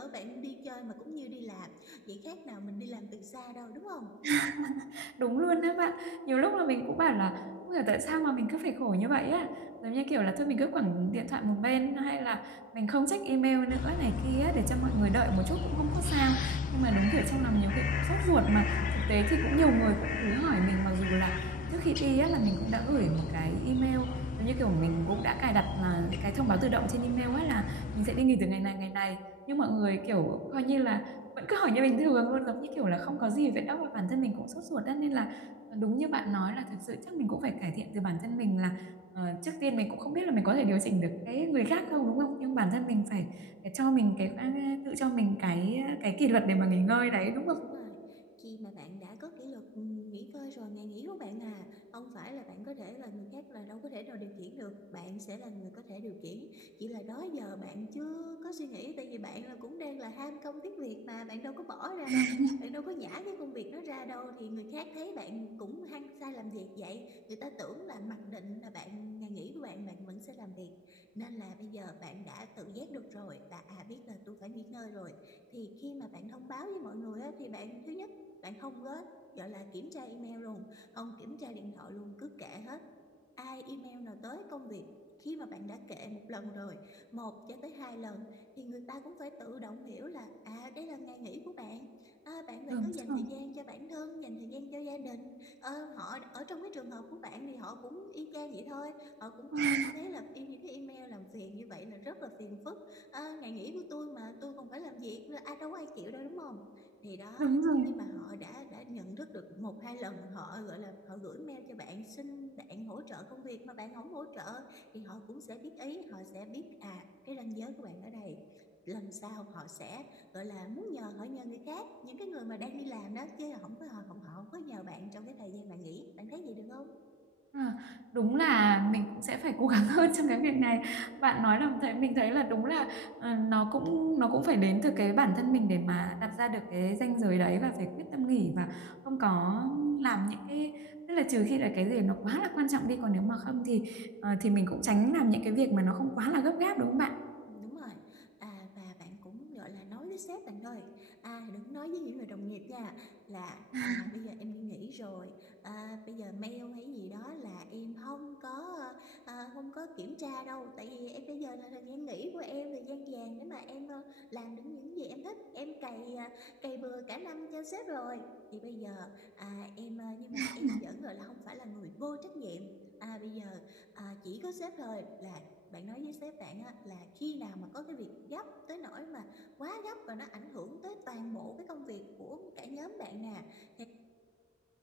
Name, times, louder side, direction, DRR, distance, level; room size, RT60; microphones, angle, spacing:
voice 1, 0.0-4.1 32.9-33.4 47.6-62.3 62.6-78.1 78.4-79.1 79.3-82.8 83.4-84.9 85.2-99.5 99.8-107.5 107.9-126.9 147.5-168.3 168.5-172.7 173.0-175.4 175.7-183.9, left 1 dB, 20° left, 8 dB, 0.7 m, -45 dB
voice 2, 4.2-9.5 9.8-24.1 24.4-29.2 29.5-38.9 39.1-43.3 43.6-47.6 62.1-62.5 92.7-93.3 99.5-99.9 107.4-107.9 127.5-140.7 141.1-147.1 153.7-154.1 170.3-170.8, right 4 dB, 60° right, 12 dB, 0.5 m, -29 dB
sound 1, 13.7-28.2, left 5 dB, 45° left, 0.3 m, -34 dB
22.5 x 14.5 x 2.7 m, 2.4 s
head